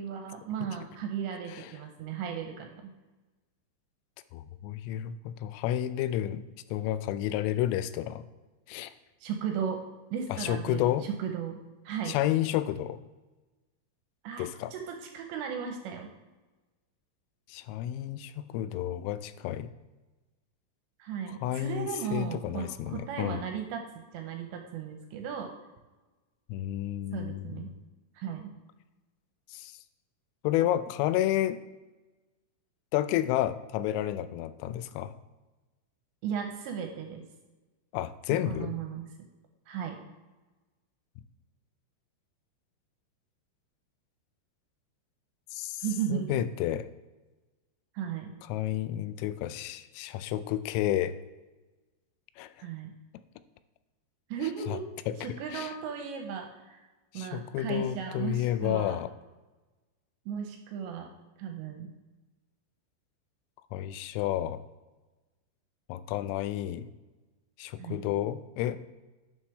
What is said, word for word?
は、まあ、限られてきますね、入れる方。どういうこと？入れる人が限られるレストラン。食堂、レスあ、トランという、食堂？食堂。はい。社員食堂ですあ、か？ちょっと近くなりましたよ。社員食堂が近い。はい。それで会員制とも、かないですまあ、もんね。答えは成り立つっちゃ成り立つんですけど、うん。うそうですね。ーん。はい。それはカレーだけが食べられなくなったんですか？いや、すべてです。あ、そこの全部？ものす。はい。すべてはい。会員というかし社食系はい。全く。食堂といえば、まあ、食堂会社、もしといえくは、ば、もしくは、多分、会社、まかない、食はい。堂、え、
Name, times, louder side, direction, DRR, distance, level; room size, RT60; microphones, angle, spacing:
voice 1, 0.0-2.9 9.2-9.8 10.1-11.6 11.9-12.2 14.2-14.5 14.7-16.1 21.0-25.5 27.1-27.7 28.1-28.5 36.2-37.3 38.5-39.1 39.7-40.0 45.8-46.4 47.9-48.3 52.6-52.9 54.3-54.9 55.2-56.8 57.1-59.0 60.3-61.1 61.4-61.9 67.8-68.0, right 8 dB, 80° right, 4 dB, 2.7 m, -36 dB
voice 2, 4.3-6.4 6.7-8.2 8.7-8.9 10.3-11.1 12.1-13.0 14.4-14.7 17.5-19.7 21.4-23.4 26.5-27.7 29.5-29.8 30.4-31.6 32.9-35.1 37.9-38.7 45.5-45.8 46.1-46.9 48.5-51.1 52.4-52.5 54.7-54.8 55.1-55.2 55.5-55.7 57.1-59.1 63.7-64.6 65.9-66.9 67.6-68.8, left 12 dB, 85° left, 12 dB, 3.1 m, -31 dB
11.5 x 6.2 x 3.2 m, 1.2 s
omnidirectional pair, 5.8 m